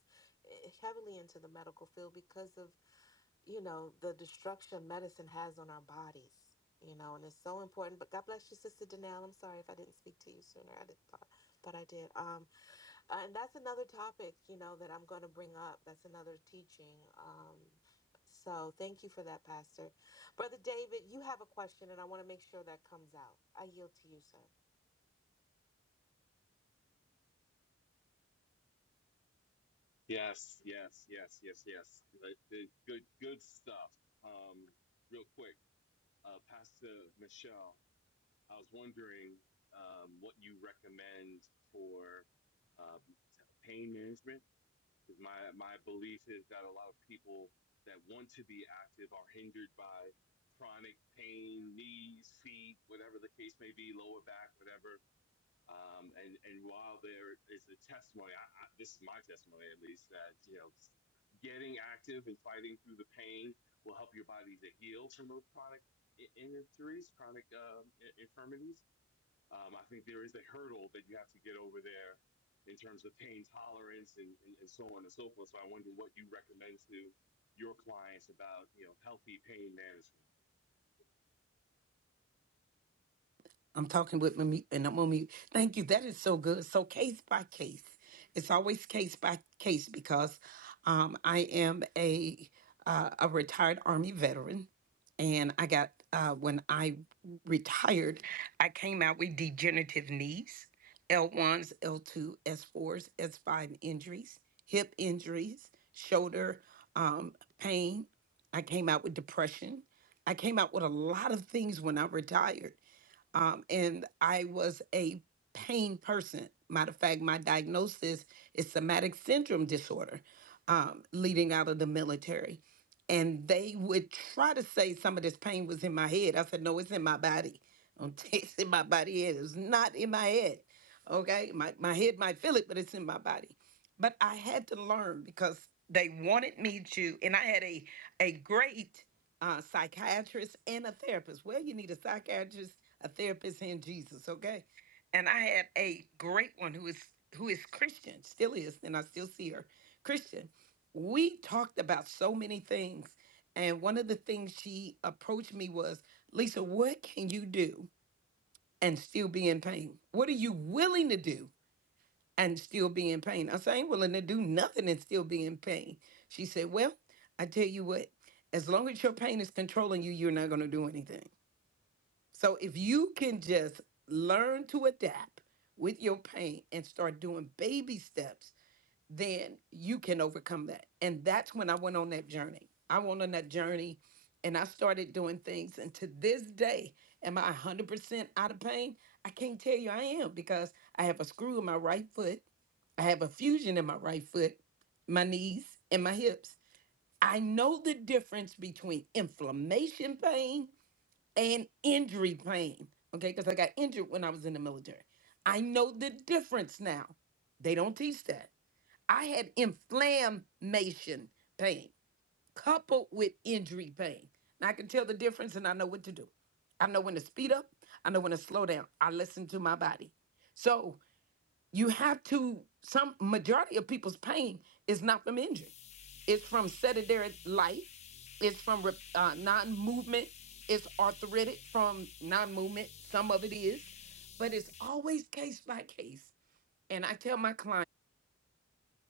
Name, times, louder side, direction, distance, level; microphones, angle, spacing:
voice 1, 0.0-6.3 6.8-11.0 11.3-18.0 18.3-24.5, left 2 dB, 20° left, 4.2 m, -49 dB
voice 2, 30.1-33.9 34.2-34.7 35.1-35.5 36.2-37.8 38.5-39.4 39.7-41.5 41.7-42.2 42.8-43.1 43.6-44.4 45.1-47.5 47.9-50.1 50.6-55.0 55.7-60.9 61.3-63.5 63.8-65.8 66.2-68.8 69.5-72.2 72.7-77.1 77.6-80.2, left 3 dB, 65° left, 2.4 m, -51 dB
voice 3, 83.7-87.8 88.1-92.5 92.9-94.7 95.2-104.4 104.7-105.6 106.0-107.3 107.6-108.1 108.5-109.8 110.3-112.7 113.3-115.2 115.5-122.6 123.1-127.6 128.0-130.6 131.1-133.5 134.0-135.6 135.9-138.9 139.4-142.7 143.0-144.6 145.1-147.1 147.3-149.6 150.0-150.5 150.9-153.1 153.6-156.0 156.3-157.9 158.8-161.5 162.4-166.0 166.3-167.0 167.4-168.1 168.5-171.2 172.4-173.8 174.1-175.3 175.8-178.5 179.1-182.6 182.9-184.0 184.4-186.9 187.2-189.0 189.2-190.7 191.0-192.4 193.0-194.5 195.1-196.5 197.2-200.7 201.4-202.8 203.1-205.0 205.5-207.1 207.6-208.5 209.1-211.3 211.6-211.9 212.6-214.2 214.6-216.3 216.8-220.1 220.6-221.0 221.7-224.6 224.9-225.7 226.3-227.8 228.4-230.3 230.7-233.8 234.4-236.2 236.9-237.8, right 6 dB, 45° right, 0.3 m, -33 dB
sound 1, 225.5-234.9, left 8 dB, 35° left, 0.9 m, -52 dB
head